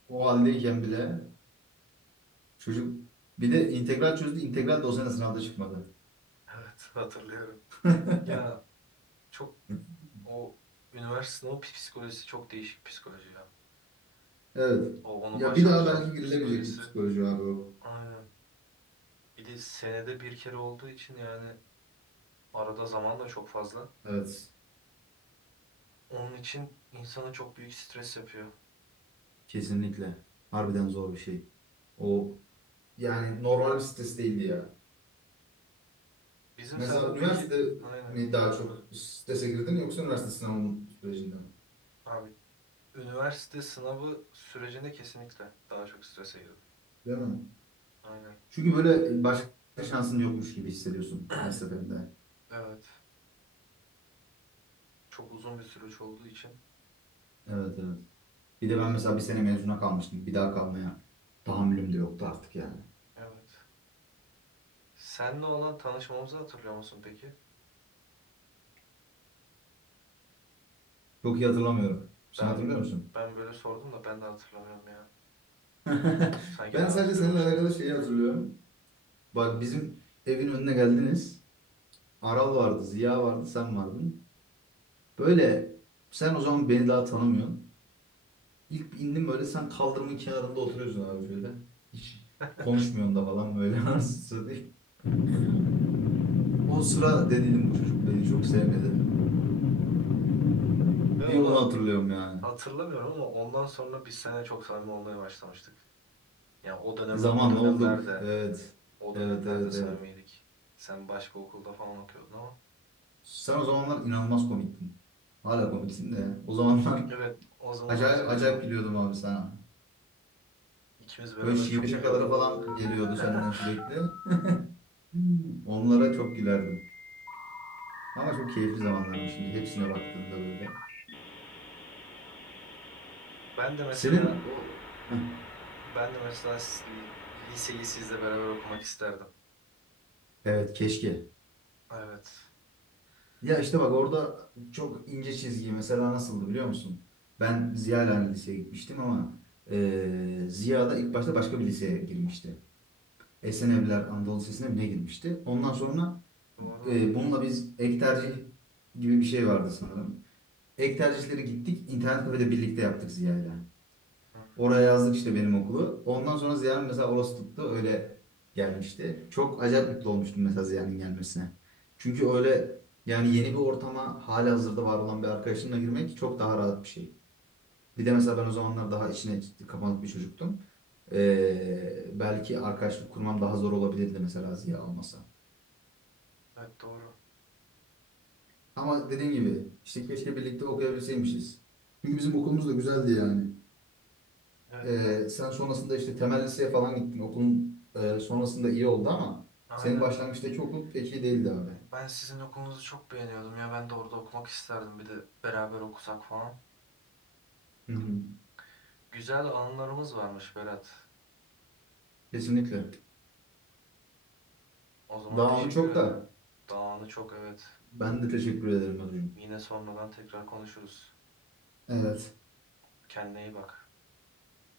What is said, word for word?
O haldeyken bile çocuk bir de integral çözdü. İntegral de o sene sınavda çıkmadı. Evet, hatırlıyorum. Ya çok o üniversite sınavı psikolojisi çok değişik psikoloji ya. Evet. O onu Ya bir daha belki başaracağım girilebilecek bir psikolojisi. psikoloji abi o. Aynen. Bir de senede bir kere olduğu için yani arada zaman da çok fazla. Evet. Onun için insana çok büyük stres yapıyor. Kesinlikle. Harbiden zor bir şey. O yani normal bir stres değildi ya. Bizim Mesela sen peki üniversite aynen. mi daha çok strese girdin yoksa üniversite sınavının sürecinde mi? Abi üniversite sınavı sürecinde kesinlikle daha çok strese girdim. Değil mi? Aynen. Çünkü böyle başka şansın yokmuş gibi hissediyorsun her seferinde. Evet. Çok uzun bir süreç olduğu için. Evet evet. Bir de ben mesela bir sene mezuna kalmıştım. Bir daha kalmaya tahammülüm de yoktu artık yani. Evet. Seninle olan tanışmamızı hatırlıyor musun peki? Çok iyi hatırlamıyorum. Sen Ben hatırlıyor musun? ben böyle sordum da ben de hatırlamıyorum ya. Sen Ben gene sadece hatırlıyor seninle musun? alakalı şeyi hatırlıyorum. Bak bizim evin önüne geldiniz. Aral vardı, Ziya vardı, sen vardın. Böyle sen o zaman beni daha tanımıyorsun. İlk indim böyle sen kaldırımın kenarında oturuyorsun abi şöyle. Hiç konuşmuyorsun da falan böyle anasını satayım. O sıra dedim bu çocuk beni çok sevmedi. Ben Bir onu onu hatırlıyorum yani. hatırlamıyorum ama ondan sonra biz seninle çok samimi olmaya başlamıştık. Yani o dönem o Zamanla olduk. dönemlerde Evet. o Evet dönemlerde evet evet. samimiydik. Sen başka okulda falan okuyordun ama. Sen o zamanlar inanılmaz komiktin. Hala komiksin de. O zamanlar Evet, o zamanlar acayip acayip hatırlıyorum. gülüyordum abi sana. İkimiz Böyle beraber şive çok şakaları gülüyorduk. falan geliyordu senden sürekli. Onlara çok gülerdim. Ama çok keyifli zamanlarmış şimdi hepsine baktığımda böyle. Ben de Senin mesela o Heh, ben de mesela s- liseyi sizle beraber okumak isterdim. evet keşke. Evet. Ya işte bak orada çok ince çizgi mesela nasıldı biliyor musun? Ben Ziya ile aynı liseye gitmiştim ama eee Ziya da ilk başta başka bir liseye girmişti. Esenevler Anadolu Lisesi'ne mi ne girmişti? Ondan sonra Doğru. eee, bununla biz ek tercih gibi bir şey vardı sanırım. Ek tercihleri gittik internet kafede birlikte yaptık Ziya ile. Hı hı. Oraya yazdık işte benim okulu. Ondan sonra Ziya'nın mesela orası tuttu. Öyle gelmişti. Çok acayip mutlu olmuştum mesela Ziya'nın gelmesine. Çünkü öyle yani yeni bir ortama hali hazırda var olan bir arkadaşınla girmek çok daha rahat bir şey. Bir de mesela ben o zamanlar daha içine kapanık bir çocuktum. Ee, belki arkadaşlık kurmam daha zor olabilirdi mesela Ziya olmasa. Evet, doğru. Ama dediğim gibi işte keşke birlikte okuyabilseymişiz. Çünkü bizim okulumuz da güzeldi yani. Evet. Ee, sen sonrasında işte temel liseye falan gittin. Okulun e, sonrasında iyi oldu ama senin Aynen. başlangıçtaki okul pek iyi değildi abi. Ben sizin okulunuzu çok beğeniyordum ya. Ben de orada okumak isterdim. Bir de beraber okusak falan. Hı hı. Güzel anılarımız varmış Berat. Kesinlikle. O zaman Daha onu teşekkür çok ederim. da Dağını çok, evet. ben de teşekkür ederim hocam. Yine sonradan tekrar konuşuruz. Evet. Kendine iyi bak.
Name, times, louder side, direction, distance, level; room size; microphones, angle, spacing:
voice 1, 0.1-1.3 2.6-3.0 3.4-5.9 7.8-8.5 9.7-10.1 14.5-15.0 15.3-17.7 24.0-24.5 29.5-30.2 30.5-31.4 32.0-32.4 33.0-34.7 36.8-37.8 38.1-41.5 47.0-47.5 48.5-49.5 49.8-52.1 57.5-58.0 58.6-61.0 61.5-62.8 71.2-72.1 72.4-73.0 75.9-78.6 79.3-80.0 80.3-81.4 82.2-84.2 85.2-85.8 86.1-87.7 88.7-91.6 91.9-92.2 92.6-94.7 95.3-95.9 96.7-99.1 101.1-102.4 107.1-108.7 109.1-110.0 113.3-114.9 115.4-117.1 117.9-119.6 121.4-124.8 125.1-126.9 128.2-130.8 134.0-134.7 135.1-135.4 140.4-141.3 143.4-147.0 147.4-149.4 149.7-152.6 153.4-156.2 156.6-158.5 158.9-160.2 160.8-163.7 164.6-168.2 168.6-171.5 172.0-172.8 173.1-177.1 178.0-180.6 181.1-185.2 188.8-191.5 192.0-193.6 194.8-199.4 199.8-201.8 207.9-208.4 212.3-212.9 215.3-216.2 217.9-219.3 221.9-222.3, right 2 dB, 50° right, 0.6 m, -29 dB
voice 2, 6.5-7.6 8.3-8.6 9.3-9.5 10.2-10.5 10.9-13.5 15.0-16.9 17.8-18.2 19.4-21.6 22.5-23.9 26.1-28.5 36.6-37.5 37.8-38.2 42.1-42.3 42.9-46.6 48.0-48.3 51.3-51.6 52.5-53.0 55.1-56.5 63.2-63.6 65.0-67.3 72.4-72.7 73.1-75.0 76.6-77.7 92.4-92.8 101.2-101.6 102.4-105.7 106.6-108.2 109.0-110.4 110.8-112.5 117.1-117.3 117.6-118.6 121.1-122.2 123.1-123.8 133.6-134.3 135.8-137.1 137.3-139.3 141.9-142.5 156.6-157.0 164.3-164.5 186.6-187.1 194.7-195.2 199.7-200.1 201.9-206.5 208.6-211.0 215.1-216.2 216.7-217.8 219.3-221.1 223.1-223.8, right 2 dB, 80° right, 1.0 m, -37 dB
sound 1, 95.0-101.2, left 6 dB, 70° left, 0.4 m, -26 dB
Telephone, 122.1-124.6 126.0-138.8, left 2 dB, 10° left, 0.5 m, -43 dB
2.3 x 2.2 x 3.0 m
head